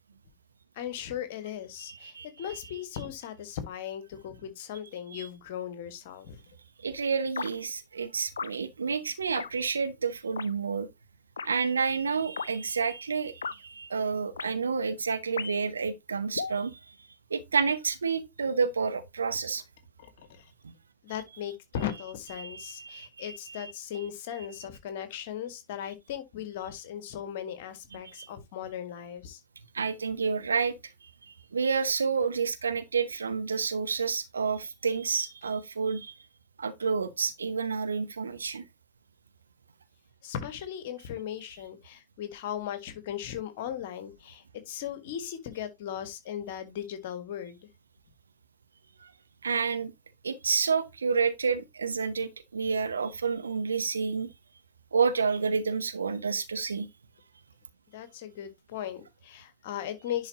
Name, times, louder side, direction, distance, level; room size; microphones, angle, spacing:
voice 1, 0.7-6.4 20.0-20.5 21.0-29.4 40.2-47.6 57.9-60.3, left 10 dB, 55° left, 1.6 m, -38 dB
voice 2, 1.9-2.6 5.1-5.3 6.8-10.9 11.4-16.9 17.3-19.6 20.6-20.7 22.4-23.7 27.9-28.3 29.7-30.8 31.2-36.2 36.6-38.6 49.0-49.1 49.4-49.9 50.2-54.3 54.9-56.9, right 5 dB, 75° right, 0.9 m, -29 dB
sound 1, 7.4-7.5 8.4-8.6 9.4-9.5 10.4-10.5 11.4-11.5 12.4-12.5 13.4-13.6 14.4-14.5 15.4-15.7 16.4-16.6, left 5 dB, 70° left, 0.4 m, -35 dB
10.5 x 4.4 x 2.9 m
figure-of-eight pair, 90°, 0 cm